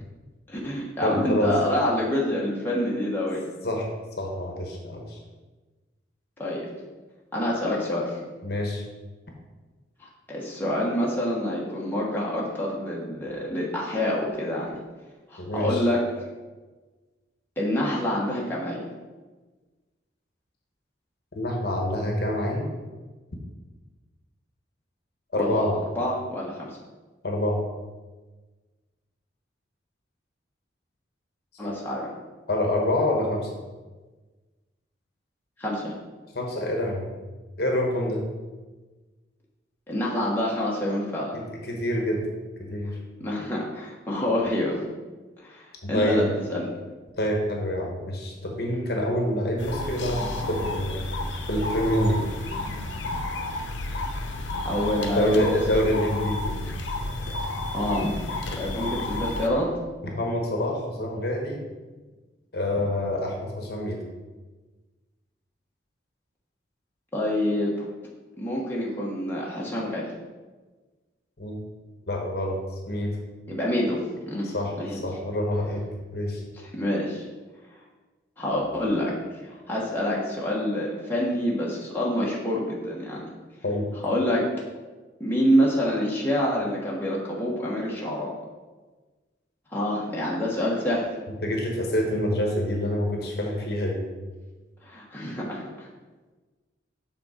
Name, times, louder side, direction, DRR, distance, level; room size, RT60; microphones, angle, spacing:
voice 1, 0.5-3.5 6.4-6.6 7.3-8.2 10.3-14.8 15.3-16.0 17.6-18.8 25.3-25.7 26.0-26.8 31.6-32.1 35.6-35.9 39.9-41.4 43.2-44.8 45.4-46.2 46.5-46.7 54.6-55.9 57.7-58.2 58.6-59.7 67.1-67.9 68.4-70.1 73.5-75.0 76.7-77.2 78.4-79.1 79.7-83.2 84.0-84.4 85.2-88.3 89.7-91.1 94.8-95.9, left 1 dB, 10° left, -5 dB, 1.2 m, -27 dB
voice 2, 1.0-1.5 3.6-3.9 4.2-5.2 8.4-8.8 15.4-15.8 21.3-22.7 25.3-25.7 27.2-27.6 32.5-33.5 36.3-37.1 37.6-38.2 41.3-42.2 42.6-43.0 45.8-46.3 47.2-51.0 51.5-52.2 55.0-56.6 60.0-61.6 62.5-64.0 71.4-71.6 72.1-72.6 72.9-73.2 74.4-75.8 76.1-76.4 83.6-83.8 91.4-94.0, left 1 dB, 55° left, 1 dB, 1.0 m, -26 dB
sound 1, 49.6-59.5, left 2 dB, 90° left, 0.8 m, -31 dB
6.8 x 3.7 x 5.0 m, 1.3 s
head